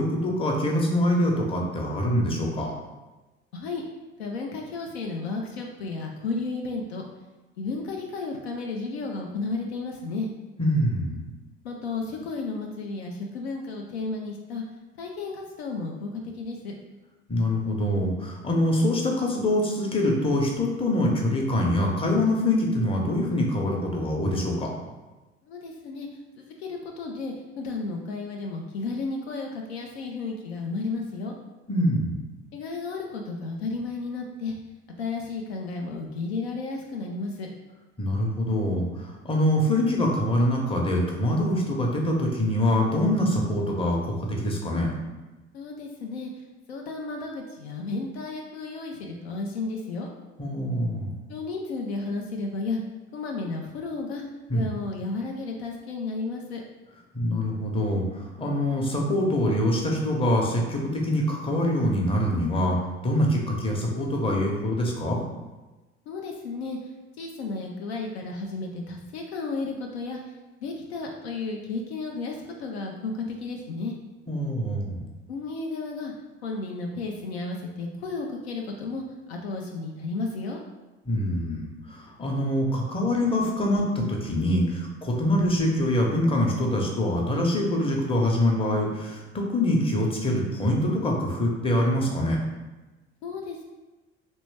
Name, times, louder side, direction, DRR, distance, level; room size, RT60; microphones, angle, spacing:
voice 1, 0.0-2.7 10.6-11.2 17.3-24.7 31.7-32.2 38.0-44.9 50.4-51.1 54.5-54.7 57.1-62.8 63.0-65.2 74.3-75.0 81.1-92.4, left 1 dB, 15° left, -1 dB, 0.8 m, -24 dB
voice 2, 3.5-3.8 4.2-7.0 7.6-10.3 11.6-14.6 15.0-16.1 16.4-16.7 25.5-26.1 26.4-31.3 32.5-34.6 35.0-37.5 45.5-46.3 46.7-50.1 51.3-52.8 53.1-54.2 54.5-56.6 66.1-66.8 67.2-70.2 70.6-73.9 75.3-76.1 76.4-80.6 93.2-93.6, left 3 dB, 70° left, 1 dB, 0.5 m, -33 dB
3.1 x 3.0 x 3.2 m, 1.2 s
figure-of-eight pair, 55°, 33 cm